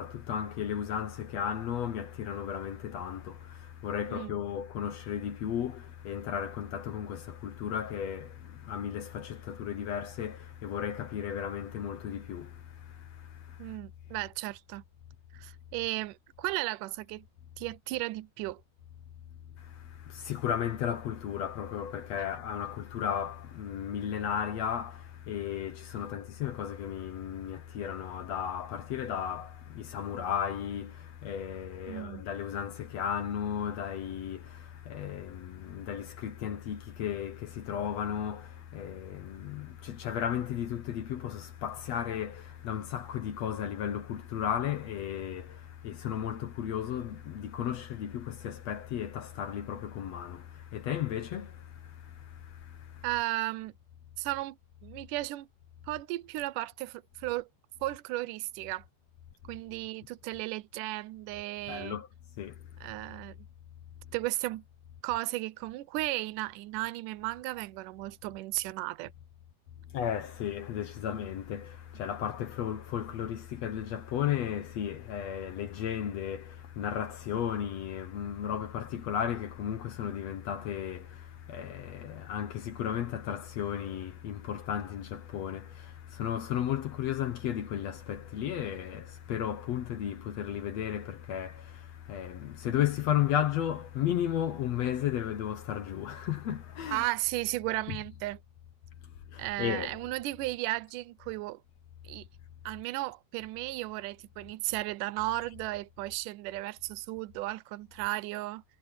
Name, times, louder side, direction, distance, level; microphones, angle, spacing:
voice 1, 0.0-13.8 19.6-53.0 61.7-62.1 62.4-62.6 69.9-97.0 97.9-98.0 99.3-100.0, left 9 dB, 65° left, 1.7 m, -34 dB
voice 2, 13.6-14.8 15.3-17.3 17.6-18.6 31.9-32.2 53.0-53.7 54.2-54.6 54.8-55.5 55.8-57.5 57.8-58.8 59.5-62.0 62.8-63.4 64.1-64.6 65.0-69.1 96.9-98.4 99.4-101.6 102.0-102.3 102.7-108.6, right 18 dB, 75° right, 2.0 m, -35 dB
omnidirectional pair, 4.4 m